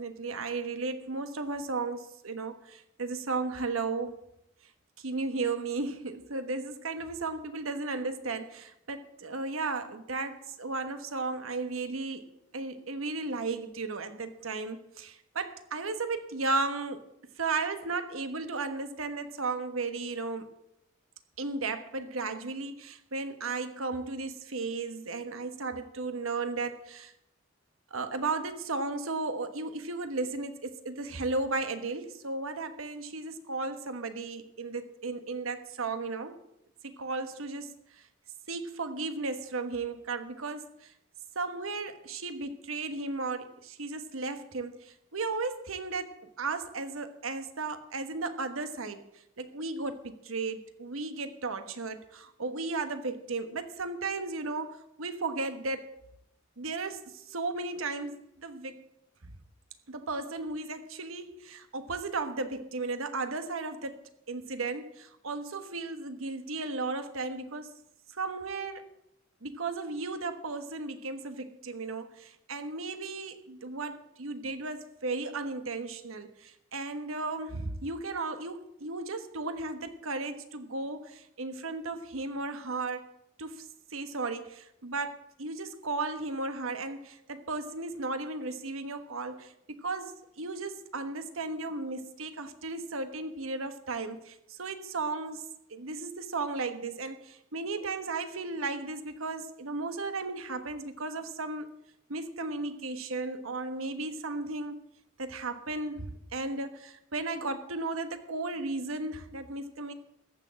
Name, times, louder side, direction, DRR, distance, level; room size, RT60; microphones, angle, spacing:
voice 1, 0.0-4.2 5.0-12.3 12.5-17.0 17.4-20.5 21.4-27.1 27.9-36.4 36.8-37.7 38.5-40.9 41.3-49.0 49.4-56.0 56.6-58.8 59.9-67.7 68.1-68.9 69.4-83.1 83.4-101.7 102.1-104.8 105.2-109.9, right 3 dB, 85° right, 9 dB, 1.3 m, -35 dB
14.0 x 6.4 x 8.6 m, 0.80 s
head